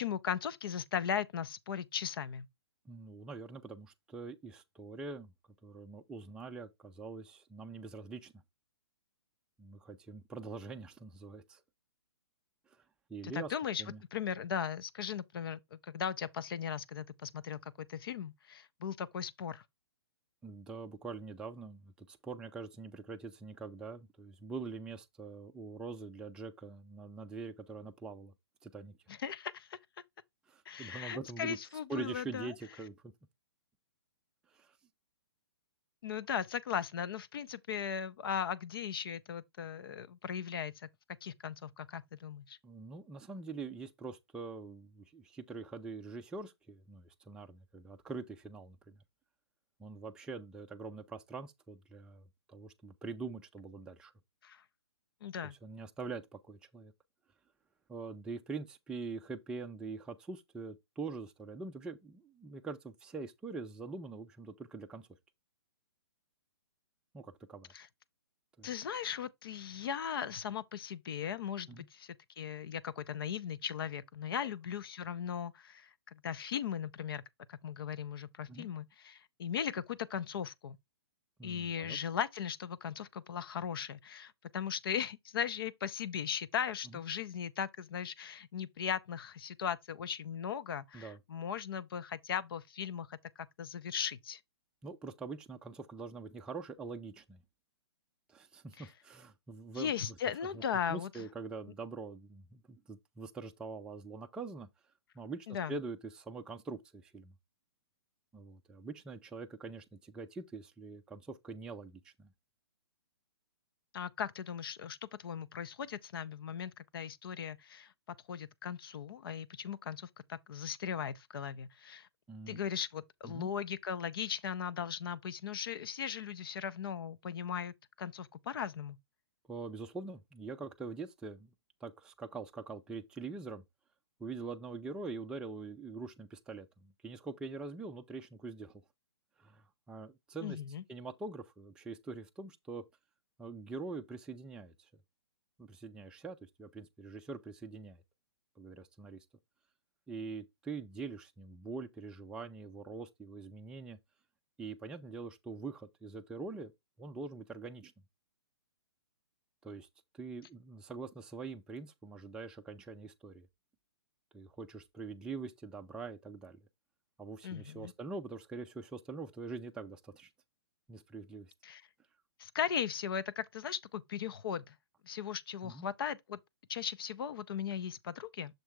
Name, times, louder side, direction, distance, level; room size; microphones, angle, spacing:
voice 1, 0.0-2.5 13.2-13.8 14.1-19.6 29.1-29.8 30.7-32.5 36.0-40.9 41.2-42.6 54.4-54.6 55.2-55.6 67.7-67.9 68.6-77.2 77.5-80.8 81.4-94.4 98.8-98.9 99.7-101.1 105.5-105.8 113.9-115.0 115.2-117.9 118.3-122.1 122.5-129.0 140.4-140.8 167.4-167.9 171.6-171.8 172.4-174.7 175.0-176.4 176.7-178.5, left 8 dB, 60° left, 0.6 m, -38 dB
voice 2, 2.9-5.3 5.6-8.3 9.6-11.6 13.1-13.5 13.8-14.0 20.4-28.3 28.6-29.0 30.5-31.6 31.9-33.1 34.5-34.7 42.6-49.0 49.8-54.1 55.6-56.9 57.9-65.1 67.1-67.7 68.6-68.7 71.7-71.9 78.5-78.7 81.4-82.0 86.9-87.0 90.9-91.2 94.8-97.4 98.3-99.9 100.5-100.6 100.9-104.7 105.1-107.3 108.3-112.3 122.3-122.6 123.2-123.5 129.5-131.5 131.8-133.6 134.2-138.8 139.4-140.6 140.9-142.8 143.4-144.7 145.6-148.0 148.6-149.2 150.1-154.0 154.6-156.7 157.0-157.9 159.6-159.9 160.1-163.5 164.3-166.6 167.2-170.3 170.9-171.5 175.6-175.9, right 4 dB, 5° right, 0.4 m, -44 dB
6.6 x 3.4 x 4.6 m
hypercardioid pair, 135°, 14 cm